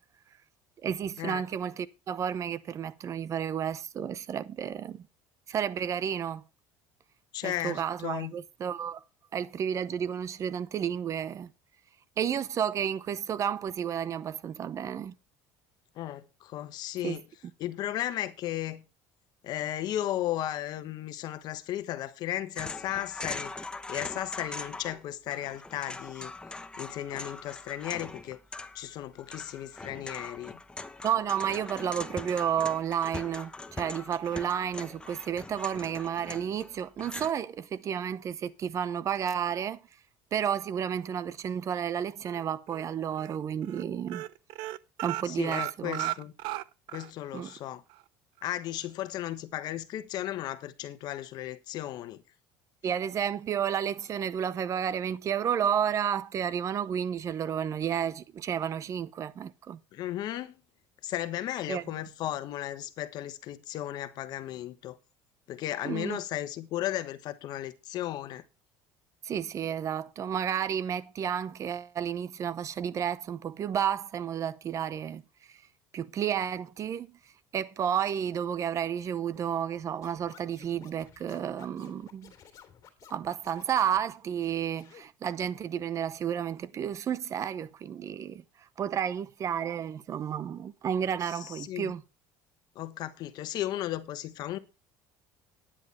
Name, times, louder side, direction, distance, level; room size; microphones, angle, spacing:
voice 1, 0.8-5.1 5.5-6.4 7.4-9.0 9.3-11.5 12.2-15.1 17.0-17.2 31.0-39.8 40.3-44.2 45.0-46.1 47.3-47.5 52.8-59.8 61.7-61.8 65.8-66.2 69.2-75.2 75.5-75.6 75.9-77.2 77.5-82.3 83.1-88.4 88.8-92.0, right 8 dB, 40° right, 0.8 m, -31 dB
voice 2, 7.3-8.3 15.9-17.2 17.6-18.8 19.4-26.3 26.8-28.4 28.7-30.6 45.2-46.3 46.9-47.8 48.4-52.2 59.9-60.6 61.0-65.0 65.5-68.4 91.2-91.9 92.7-94.6, left 13 dB, 60° left, 1.3 m, -35 dB
sound 1, 22.5-25.0 25.3-37.3, left 3 dB, 10° left, 1.0 m, -42 dB
sound 2, 42.3-42.9 43.2-43.4 43.6-43.8 44.1-47.1 47.5-47.6 47.9-48.0, right 17 dB, 75° right, 0.7 m, -35 dB
Scratching (performance technique), 80.0-84.0 84.4-85.0, left 8 dB, 40° left, 3.1 m, -54 dB
11.0 x 10.0 x 4.3 m
cardioid pair, 115°, 8 cm